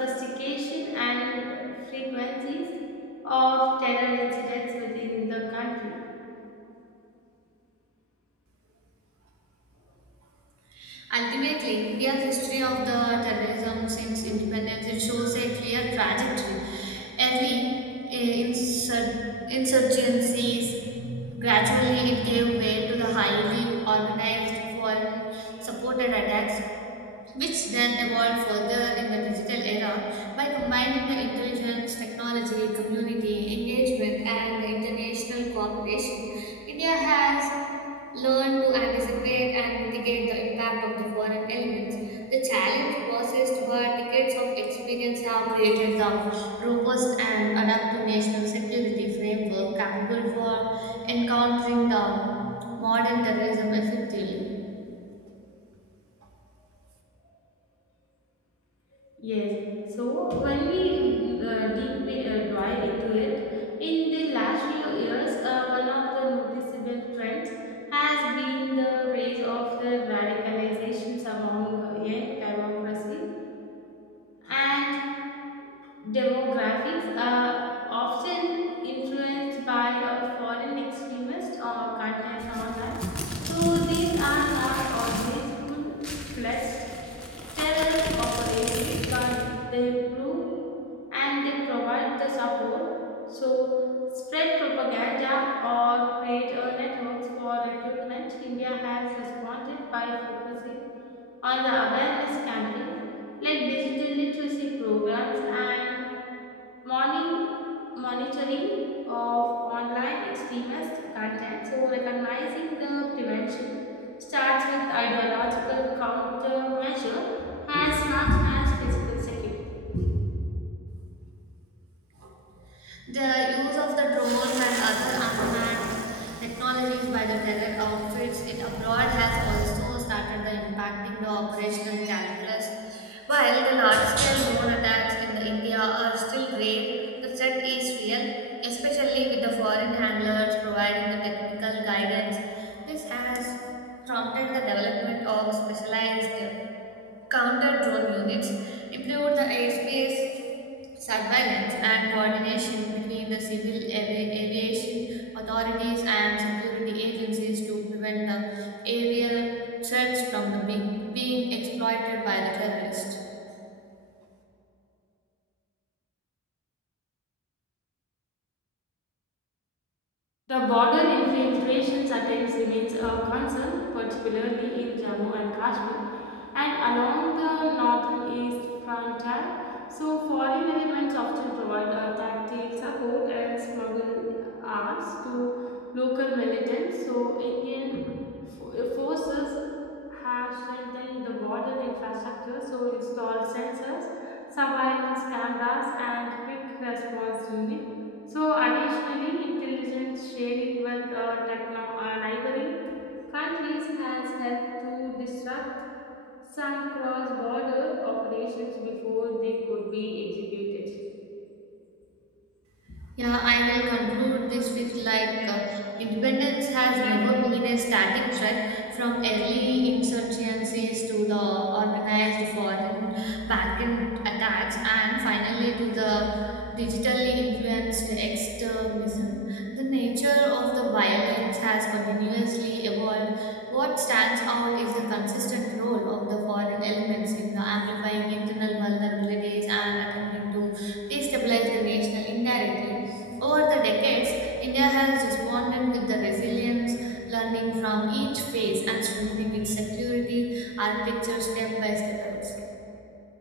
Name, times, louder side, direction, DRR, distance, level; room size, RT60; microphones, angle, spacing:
voice 1, 0.0-2.7 3.2-5.9 15.2-15.4 59.2-59.6 60.0-67.4 67.9-73.3 74.4-75.0 76.0-83.0 83.4-86.0 86.4-86.8 87.5-90.5 91.1-92.9 93.3-93.8 94.3-100.8 101.4-103.0 103.4-106.0 106.8-107.4 108.0-108.8 109.1-113.8 114.3-120.1 170.5-185.6 185.9-188.0 188.6-189.6 190.1-197.8 198.3-202.8 203.3-205.7 206.6-210.8 213.5-213.6 214.5-214.9 215.2-215.5 217.0-217.2, left 1 dB, 90° left, -2 dB, 1.1 m, -28 dB
voice 2, 10.8-17.7 18.1-19.1 19.5-26.6 27.3-37.5 38.1-52.5 52.8-54.5 122.2-122.3 122.8-136.9 137.2-138.3 138.6-143.5 144.0-146.5 147.3-150.2 151.0-159.5 159.8-163.2 213.2-252.6, right 2 dB, 90° right, 2 dB, 0.8 m, -26 dB
sound 1, 82.4-85.4 85.7-85.8 86.0-89.5, equal, 5° left, 0.4 m, -33 dB
sound 2, 124.2-129.7, right 4 dB, 65° right, 0.4 m, -36 dB
8.3 x 3.9 x 4.3 m, 3.0 s
head